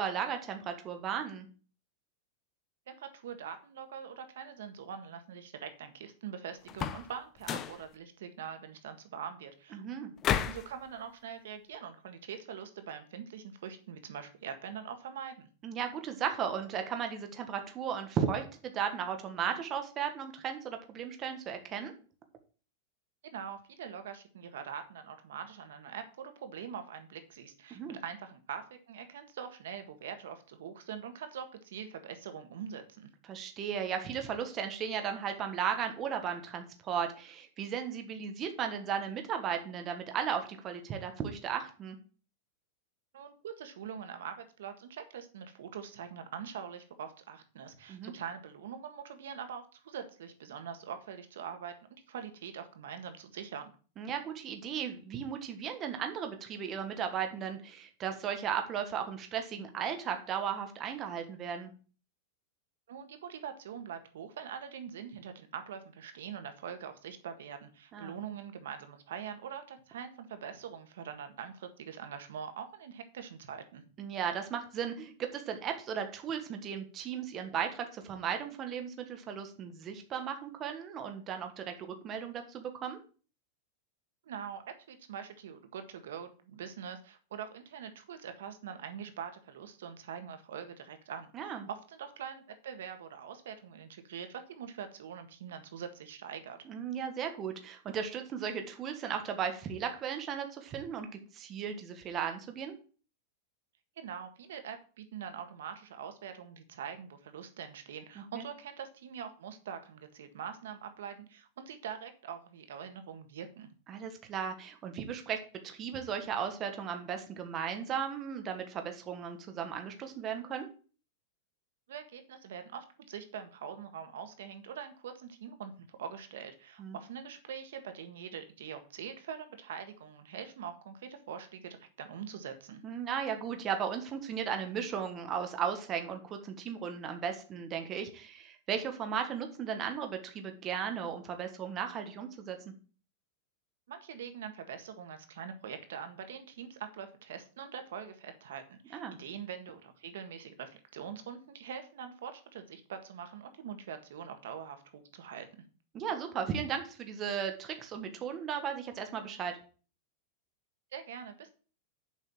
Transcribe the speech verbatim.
Lagertemperatur warnen? Temperatur, Datenlogger oder kleine Sensoren lassen sich direkt an Kisten befestigen und warnen per App oder Lichtsignal, wenn es dann zu warm wird. Mhm. Und so kann man dann auch schnell reagieren und Qualitätsverluste bei empfindlichen Früchten wie zum Beispiel Erdbeeren dann auch vermeiden. Ja, gute Sache. Und äh, kann man diese Temperatur- und Feuchtedaten auch automatisch auswerten, um Trends oder Problemstellen zu erkennen? Genau, viele Logger schicken ihre Daten dann automatisch an eine App, wo du Probleme auf einen Blick siehst. Mhm. Mit einfachen Grafiken erkennst du auch schnell, wo Werte oft zu hoch sind und kannst auch gezielt Verbesserungen umsetzen. Verstehe. Ja, viele Verluste entstehen ja dann halt beim Lagern oder beim Transport. Wie sensibilisiert man denn seine Mitarbeitenden, damit alle auf die Qualität der Früchte achten? Nun, kurze Schulungen am Arbeitsplatz und Checklisten mit Fotos zeigen dann anschaulich, worauf zu achten ist. So Mhm. kleine Belohnungen motivieren aber auch zusätzlich, besonders sorgfältig zu arbeiten und die Qualität auch gemeinsam zu sichern. Ja, gute Idee. Wie motivieren denn andere Betriebe ihre Mitarbeitenden, dass solche Abläufe auch im stressigen Alltag dauerhaft eingehalten werden? Nun, die Motivation bleibt hoch, wenn alle den Sinn hinter den Abläufen verstehen und Erfolge auch sichtbar werden. Ja. Belohnungen, gemeinsames Feiern oder auch das Teilen von Verbesserungen fördern dann langfristiges Engagement, auch in den hektischen Zeiten. Ja, das macht Sinn. Gibt es denn Apps oder Tools, mit denen Teams ihren Beitrag zur Vermeidung von Lebensmittelverlusten sichtbar machen können und dann auch direkt Rückmeldung dazu bekommen? Genau, Apps wie zum Beispiel Too Good to Go Business oder auch interne Tools erfassen dann eingesparte Verluste und zeigen Erfolge direkt an. Ja. Oft sind auch kleine Wettbewerbe oder Auswertungen integriert, was die Motivation im Team dann zusätzlich steigert. Mm, ja, sehr gut. Unterstützen solche Tools denn auch dabei, Fehlerquellen schneller zu finden und gezielt diese Fehler anzugehen? Genau, viele Apps bieten dann automatische Auswertungen, die zeigen, wo Verluste entstehen. Und Okay. so erkennt das Team ja auch Muster, kann gezielt Maßnahmen ableiten und sieht direkt auch, wie Erinnerungen wirken. Alles klar. Und wie besprechen Betriebe solche Auswertungen am besten gemeinsam, damit Verbesserungen zusammen angestoßen werden können? So Ergebnisse werden oft gut sichtbar im Pausenraum ausgehängt oder in kurzen Teamrunden vorgestellt. Hm. Offene Gespräche, bei denen jede Idee auch zählt, fördern Beteiligung und helfen auch, konkrete Vorschläge direkt dann umzusetzen. Hm, na ja, gut. Ja, bei uns funktioniert eine Mischung aus Aushängen und kurzen Teamrunden am besten, denke ich. Welche Formate nutzen denn andere Betriebe gerne, um Verbesserungen nachhaltig umzusetzen? Manche legen dann Verbesserungen als kleine Projekte an, bei denen Teams Abläufe testen und Erfolge festhalten. Ah, Ideenwände oder auch regelmäßige Reflexionsrunden, die helfen dann, Fortschritte sichtbar zu machen und die Motivation auch dauerhaft hochzuhalten. ja, super. Vielen Dank für diese Tricks und Methoden. Da weiß ich jetzt erstmal Bescheid. Sehr gerne. Bis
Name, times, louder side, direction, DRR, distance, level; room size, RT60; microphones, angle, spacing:
voice 1, 0.0-1.5 9.7-10.1 15.6-21.9 27.7-28.0 33.3-42.0 47.9-48.1 54.0-61.7 67.9-68.2 74.0-83.0 91.3-91.7 96.7-101.1 101.3-102.7 108.2-108.5 113.9-115.4 115.6-120.7 126.8-127.0 132.8-142.6 148.9-149.2 155.9-159.6, right 8 dB, 25° right, 6 dB, 1.3 m, -36 dB
voice 2, 2.9-9.8 10.5-15.5 23.2-33.1 43.1-53.7 62.9-73.8 84.2-96.6 104.0-113.7 121.9-132.8 143.9-155.4 160.9-161.5, right 8 dB, 85° right, 8 dB, 1.5 m, -43 dB
sound 1, 6.7-7.1 7.4-7.8 10.2-10.7, left 9 dB, 25° left, 0.7 m, -32 dB
7.2 x 5.5 x 7.2 m, 0.38 s
supercardioid pair, 165°, 0 cm